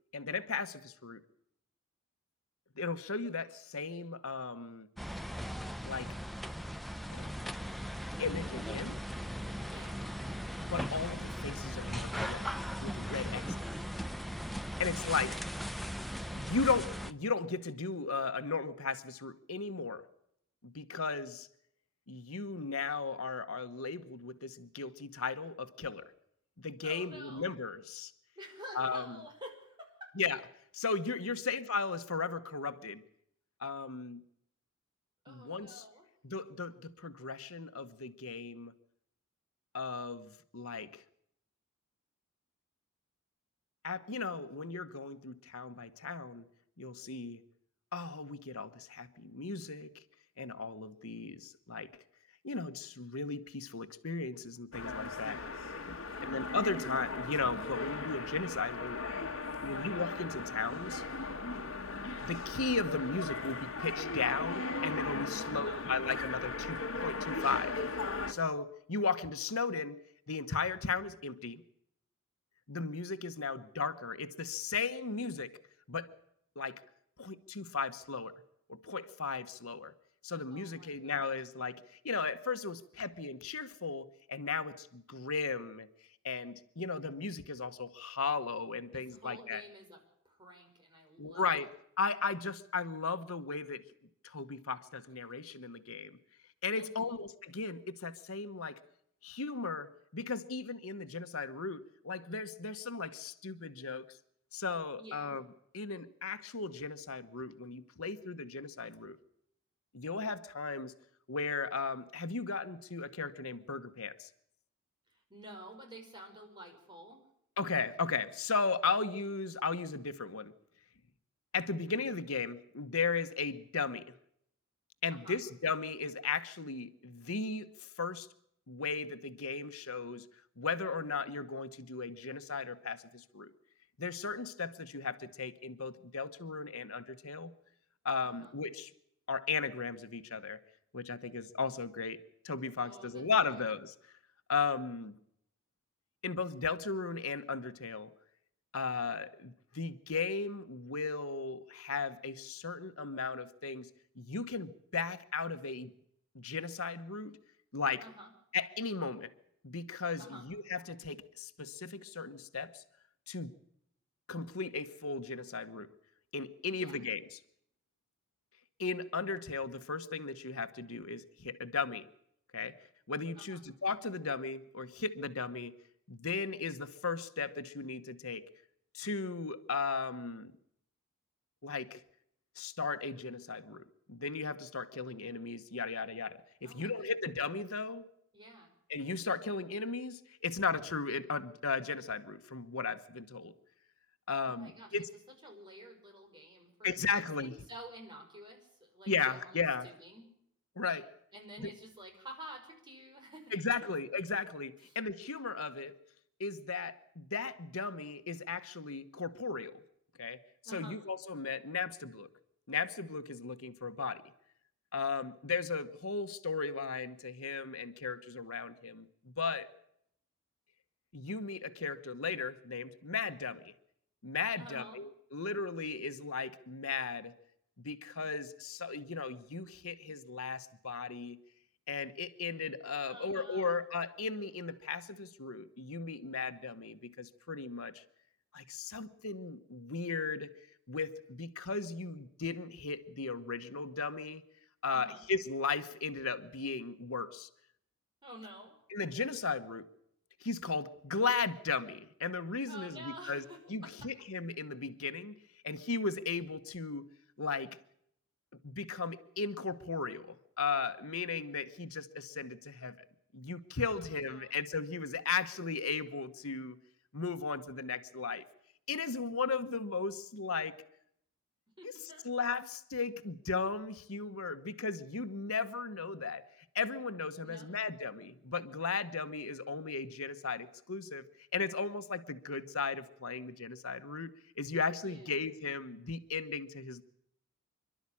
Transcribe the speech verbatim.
and then a pacifist route, it'll show you that same, um, like, image again, but all of the faces are with red X done. And it's like, you don't, you don't get to do a, a normal pacifist route anymore because you now are, are labeled with this guilty title of killer. The game oh, no. remembers. Um, yeah. So your your save file is forever corrupted. Um, oh, once no. the, the the progression of the game of like, at, you know, when you're going through town by town, you'll see, oh, we get all this happy music and all of these like, you know, just really peaceful experiences and things like that. And then other time, you know, but when you do a genocide mode, when you walk into towns, the key of the music will be pitched down and it'll be slowed by like another two point two five. So you walk into Snowden, the entire town is empty. The music is now darker. It's the same music, but like zero point two five slower or zero point five slower. So the music oh now is like, you know, at first it was peppy and cheerful, and now it's grim. And, you know, the music is also hollow and things this like whole that. Game is a prank, and I love right. it. I, I just, I love the way that Toby Fox does narration in the game. And it's almost, again, it's that same like humor, because even in the genocide route, like there's there's some like stupid jokes. So yeah. um, in an actual genocide route, when you play through the genocide route, you'll have times where, um, have you gotten to a character named Burger Pants? No, but they sound delightful. Okay, okay. So I'll use I'll use a different one. At the beginning of the game, there is a dummy. And uh-huh. this dummy is actually the first way that the game shows whether or not you're going to do a genocide or pacifist route. There's certain steps that you have to take in both Deltarune and Undertale, um, which are anagrams of each other, which I think is also great. Toby Fox does a lot of those. Um, in both Deltarune and Undertale, uh, the game will have a certain amount of things. You can back out of a genocide route, like uh-huh. at any moment, because uh-huh. you have to take specific certain steps to complete a full genocide route in any of the games. In Undertale, the first thing that you have to do is hit a dummy, okay? Whether you choose to talk to the dummy or hit the dummy, then is the first step that you need to take to, um, like, start a genocide route. Then you have to start killing enemies, yada, yada, yada. If you don't hit the dummy, though, yeah, and you start killing enemies, it's not a true uh, uh, genocide route, from what I've been told. Um, oh my gosh, it's, it's such a layered little game. For exactly. So innocuous. Like, yeah, yeah. Right. And then it's just like, haha, tricked you. Exactly, exactly. And the humor of it is that that dummy is actually corporeal, okay? So uh-huh. you've also met Nabstabluk. Nabstabluk is looking for a body. Um, there's a whole storyline to him and characters around him, but you meet a character later named Mad Dummy. Mad uh-huh. Dummy literally is like mad because, so you know, you hit his last body and it ended up, uh-huh. or or uh, in the in the pacifist route, you meet Mad Dummy because pretty much like something weird with, because you didn't hit the original dummy, uh, uh-huh. his life ended up being worse. Oh no. In the genocide route, he's called Glad Dummy. And the reason oh, is no. because you hit him in the beginning and he was able to like become incorporeal, uh, meaning that he just ascended to heaven. You killed him, and so he was actually able to move on to the next life. It is one of the most like slapstick, dumb humor because you never know that. Everyone knows him as Mad Dummy, but Glad Dummy is only a genocide exclusive. And it's almost like the good side of playing the genocide route is you actually gave him the ending to his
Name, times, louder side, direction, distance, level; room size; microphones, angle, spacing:
voice 1, 0.1-1.2 2.8-4.9 5.8-6.2 7.1-7.3 8.2-9.0 10.7-12.5 12.8-13.5 14.8-15.4 16.3-20.0 20.6-21.5 22.1-26.0 26.6-28.1 28.7-29.1 30.2-30.4 30.7-33.0 33.6-34.2 35.3-35.8 36.2-38.7 39.7-41.0 43.8-46.5 46.8-47.4 47.9-50.0 50.4-51.9 52.4-55.4 55.9-59.0 59.6-61.0 62.2-70.0 70.3-71.6 72.7-75.6 75.9-76.1 76.6-76.8 77.2-78.4 78.7-79.9 80.2-85.9 86.2-89.6 91.2-91.7 92.0-93.8 94.2-96.2 96.6-98.8 99.2-104.2 104.5-105.4 105.7-109.2 109.9-110.9 111.3-114.3 117.6-120.5 121.5-124.1 125.0-128.3 128.7-130.2 130.6-133.5 134.0-137.5 138.0-138.9 139.3-140.6 140.9-143.9 144.5-145.2 146.2-148.1 148.7-153.9 154.2-155.9 156.3-157.4 157.7-158.0 158.5-159.3 159.6-162.8 163.3-163.5 164.3-165.9 166.3-167.4 168.8-172.1 172.5-172.7 173.1-175.7 176.1-178.5 178.9-180.5 181.6-182.0 182.6-183.8 184.1-188.1 188.9-193.5 194.3-195.1 196.8-197.5 199.1-199.9 200.8-201.1 201.6-201.7 203.5-206.0 206.4-209.8 210.2-210.4 210.7-212.3 212.7-214.2 214.9-219.7 221.1-223.7 224.2-227.3 227.8-231.4 231.9-238.0 238.5-240.5 240.9-244.4 244.8-247.5 248.9-249.9 250.4-253.4 253.7-255.3 255.6-257.1 257.4-257.8 258.6-263.0 263.3-266.8 267.1-268.4 268.9-270.8 271.8-271.9 272.2-276.4 276.7-281.3 281.5-287.0, left 5 dB, 90° left, 1.2 m, -36 dB
sound 1, 5.0-17.1, equal, ahead, 0.8 m, -39 dB
voice 2, 9.7-10.0 13.3-13.7 26.8-27.5 28.4-30.1 31.4-31.5 35.2-36.1 56.0-56.4 65.3-65.9 80.5-81.2 88.9-90.0 90.2-91.6 96.7-97.2 105.0-105.3 115.1-117.2 125.1-125.4 138.2-138.5 142.8-143.2 143.5-143.6 158.0-158.3 160.2-160.4 166.7-167.0 173.4-173.6 186.6-186.9 188.3-188.7 194.4-194.9 195.4-200.3 201.3-203.5 204.8-205.0 210.6-211.0 224.6-225.0 233.1-233.7 244.9-245.2 248.2-248.7 252.7-253.9 264.0-264.5 271.8-272.2 277.4-277.8 285.0-285.4, equal, 20° right, 5.6 m, -50 dB
sound 2, 54.7-68.3, left 4 dB, 65° left, 1.6 m, -38 dB
27.0 x 12.0 x 8.6 m
head